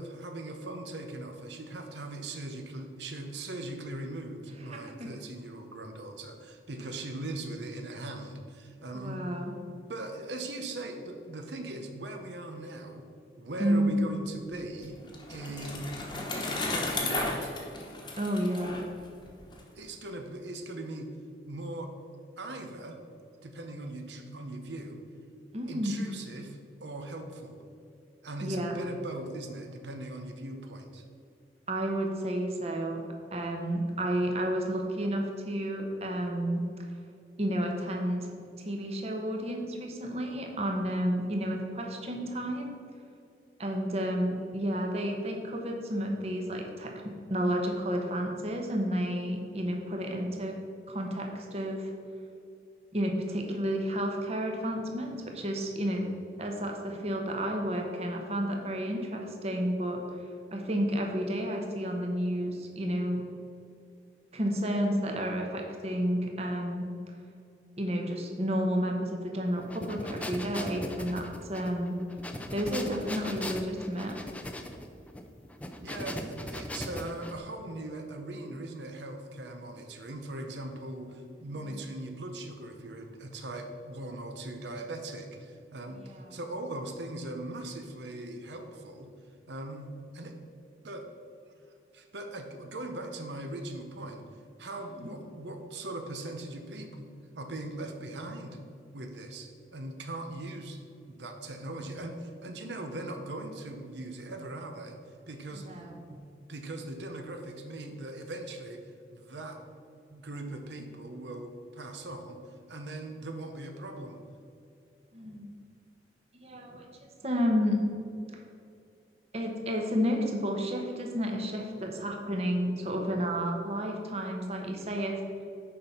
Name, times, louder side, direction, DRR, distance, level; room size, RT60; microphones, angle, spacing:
voice 1, 0.0-9.2 9.9-13.1 13.4-15.0 15.3-15.9 16.3-17.5 19.8-21.1 21.5-21.9 22.4-23.0 23.4-25.0 25.7-27.6 28.2-31.0 75.8-89.1 89.5-90.3 90.8-91.1 91.9-94.2 94.6-98.6 98.9-100.8 101.1-105.0 105.3-108.8 109.1-109.6 110.1-114.2, right 2 dB, 85° right, 4 dB, 0.8 m, -40 dB
voice 2, 4.7-5.1 8.9-9.5 13.6-14.1 18.2-18.8 25.5-26.0 28.4-28.7 31.7-33.0 33.3-36.6 37.4-38.3 38.6-42.7 43.6-50.6 50.9-51.9 52.9-56.1 56.4-60.0 60.5-63.2 64.3-66.9 67.8-71.2 71.5-72.0 72.5-74.2 86.0-86.2 95.0-95.1 105.5-106.0 115.1-115.5 116.4-116.8 117.2-117.8 119.3-125.2, equal, 35° right, 2 dB, 0.9 m, -31 dB
Bicycle, 14.5-19.6, left 2 dB, 25° left, 1.1 m, -34 dB
sound 1, 69.6-77.4, left 1 dB, 10° left, 0.4 m, -39 dB
6.8 x 5.3 x 5.6 m, 2.5 s
head